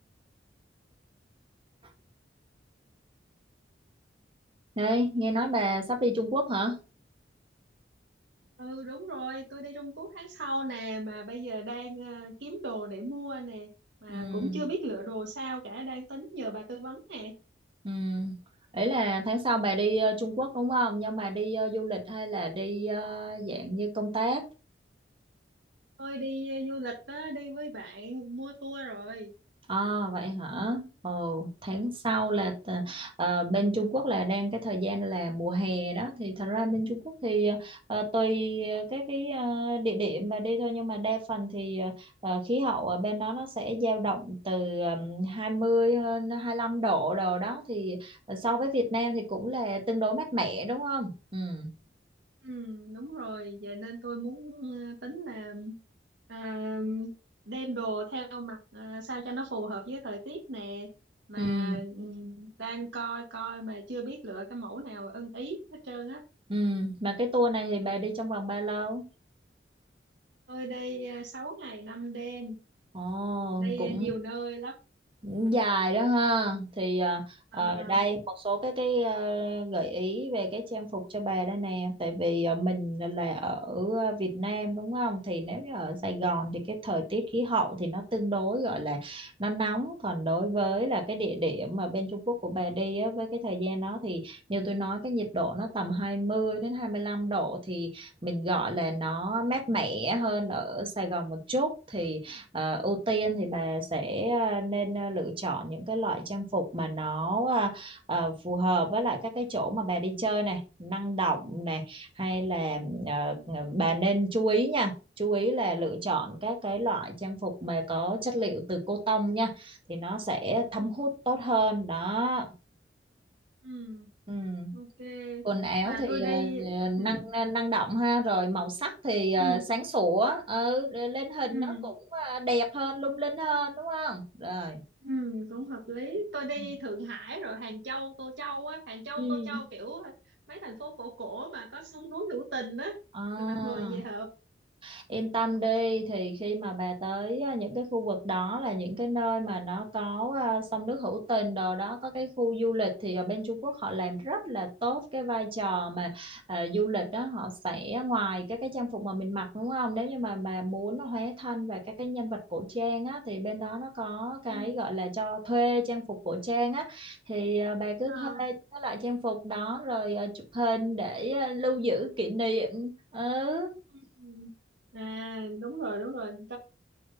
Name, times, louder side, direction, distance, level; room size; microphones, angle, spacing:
voice 1, 4.8-6.8 14.1-14.6 17.8-18.4 18.7-24.4 29.7-51.7 61.4-61.8 66.5-69.0 72.9-74.1 75.2-122.5 124.3-124.7 125.4-134.8 136.6-136.7 139.2-139.6 143.1-144.0 144.8-173.7, right 1 dB, 30° right, 1.8 m, -30 dB
voice 2, 8.6-13.7 14.0-17.3 26.0-29.3 52.4-55.7 56.3-57.1 57.5-60.9 61.3-66.2 70.5-72.6 73.6-74.8 77.5-78.0 113.3-113.5 120.8-120.9 123.6-124.1 124.7-125.4 125.8-127.3 129.4-129.6 131.5-131.9 135.0-140.1 140.5-143.0 143.4-144.3 164.5-164.8 168.1-168.4 174.2-174.5 174.9-176.6, right 2 dB, 75° right, 1.8 m, -37 dB
7.7 x 4.0 x 5.4 m
head